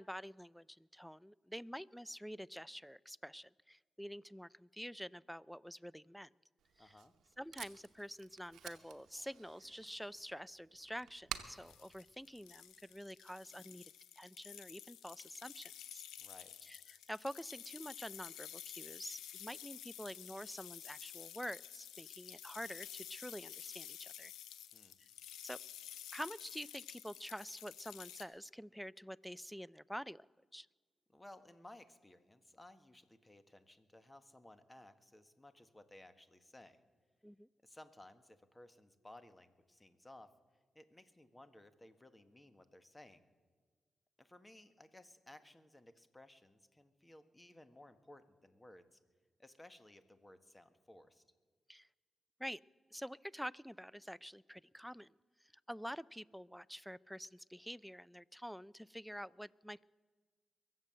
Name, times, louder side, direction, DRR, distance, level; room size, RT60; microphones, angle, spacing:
voice 1, 0.0-6.3 6.8-7.0 7.4-13.9 14.2-16.0 16.6-24.3 25.4-25.6 26.1-30.3 30.5-30.7 37.2-37.5 51.7-51.9 52.4-52.6 52.9-55.1 55.4-59.8, equal, ahead, 22 dB, 0.4 m, -48 dB
Packing tape duct tape, 6.6-13.1, right 9 dB, 85° right, 0.9 m, -52 dB
voice 2, 6.8-7.1 16.2-16.5 24.7-24.9 31.1-36.8 37.6-40.3 40.7-43.2 44.2-49.0 49.4-51.2, left 1 dB, 20° left, 10 dB, 1.6 m, -59 dB
sound 1, 11.5-28.2, left 10 dB, 90° left, 0.8 m, -51 dB
22.5 x 7.7 x 7.6 m, 1.5 s
supercardioid pair, 45°, 0 cm